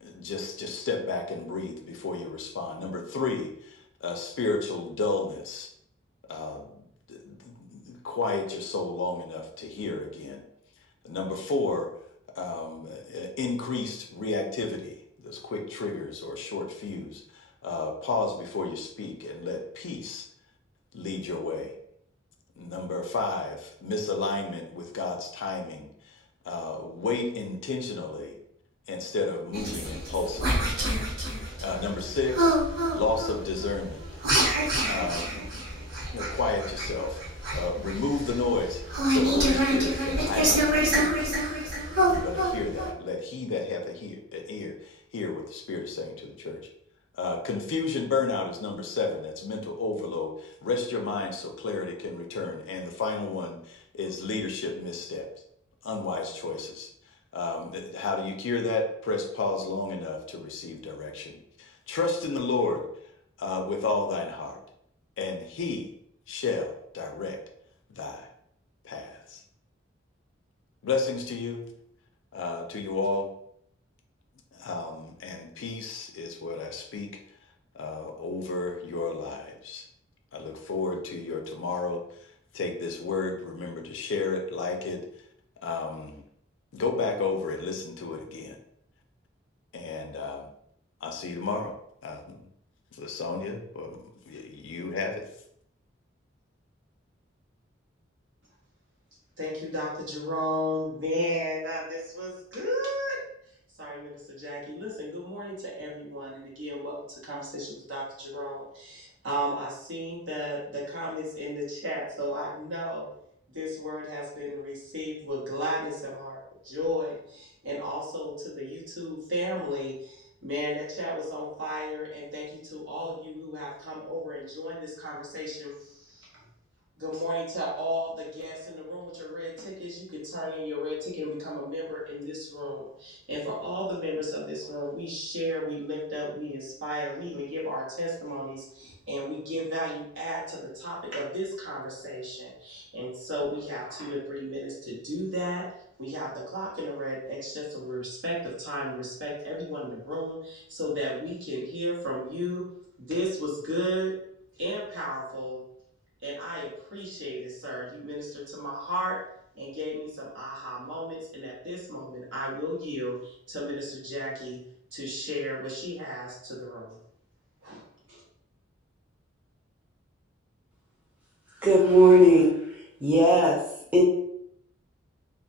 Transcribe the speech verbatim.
just, just step back and breathe before you respond. Number three, uh, spiritual dullness. Uh, quiet your soul long enough to hear again. Number four, um, increased reactivity. Those quick triggers or short fuse. Uh, pause before you speak and let peace lead your way. Number five, misalignment with God's timing. Uh, wait intentionally instead of moving impulsively. Uh, number six, loss of discernment. Uh, quiet yourself. Uh, remove the noise. Oh, I need to run, to run. There's nowhere to go. Let hear that. Let he that hath an ear hear what the Spirit is saying to the church. Uh, confusion burnout is number seven. That's mental overload. Rest your mind so clarity can return. And the final one is leadership missteps, unwise choices. Um, how do you cure that? Press pause long enough to receive direction. Trust in the Lord uh, with all thine heart, and he shall direct thy paths. Blessings to you, uh, to you all. Um, and peace is what I speak uh, over your lives. I look forward to your tomorrow. Take this word, remember to share it, like it, um, go back over it, listen to it again. And uh, I'll see you tomorrow. Um, LaSonia, well, you have it. Thank you, Doctor Jerome. Man, uh, this was good. Sorry, Minister Jackie. Listen, good morning to everyone. And again, welcome to Conversation with Doctor Jerome. Um, I've seen the, the comments in the chat, so I know this word has been received with gladness of heart, joy, and also to the YouTube family. Man, that chat was on fire. And thank you to all of you who have come over and joined this conversation. Good morning to all the guests in the room with your red tickets. You can turn in your red ticket and become a member in this room. And for all the members of this room, we share, we lift up, we inspire, we even give our testimonies, and we give value add to the topic of this conversation. And so we have two to three minutes to do that. We have the clock in the red X just to respect of time, respect everyone in the room so that we can hear from you. This was good and powerful. And I appreciate it, sir. You ministered to my heart and gave me some aha moments. And at this moment, I will yield to Minister Jackie to share what she has to the room. Good morning. Yes, it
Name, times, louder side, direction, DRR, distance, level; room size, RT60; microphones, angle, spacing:
voice 1, 0.0-5.7 6.3-10.4 11.0-11.9 12.4-20.3 20.9-21.7 22.6-25.9 26.5-28.4 28.9-30.7 31.6-32.6 32.9-34.0 34.9-35.6 36.1-37.2 37.5-41.3 42.1-46.6 47.1-55.3 55.8-56.9 57.3-62.8 63.4-64.6 65.2-65.9 66.3-67.4 67.9-68.3 68.8-69.4 70.8-71.6 72.3-73.3 74.5-77.2 77.7-79.9 80.3-82.0 82.5-85.0 85.6-86.2 86.7-88.6 89.7-90.5 91.0-91.7 92.0-92.4 92.9-94.0 94.3-95.3, left 3 dB, 80° left, 4 dB, 0.4 m, -32 dB
sound 1, 29.5-42.9, right 1 dB, 55° right, 1.3 m, -27 dB
voice 2, 99.4-103.2 103.8-107.0 107.2-113.1 113.5-126.3 127.0-145.7 146.0-152.6 153.0-154.1 154.6-155.6 156.2-159.2 159.5-164.6 164.9-167.0 167.6-167.8 168.1-168.2, equal, 85° right, -6 dB, 1.2 m, -34 dB
voice 3, 171.6-172.5 173.0-173.6 173.9-174.0, equal, 10° right, -4 dB, 0.6 m, -17 dB
2.5 x 2.2 x 2.6 m, 0.71 s
head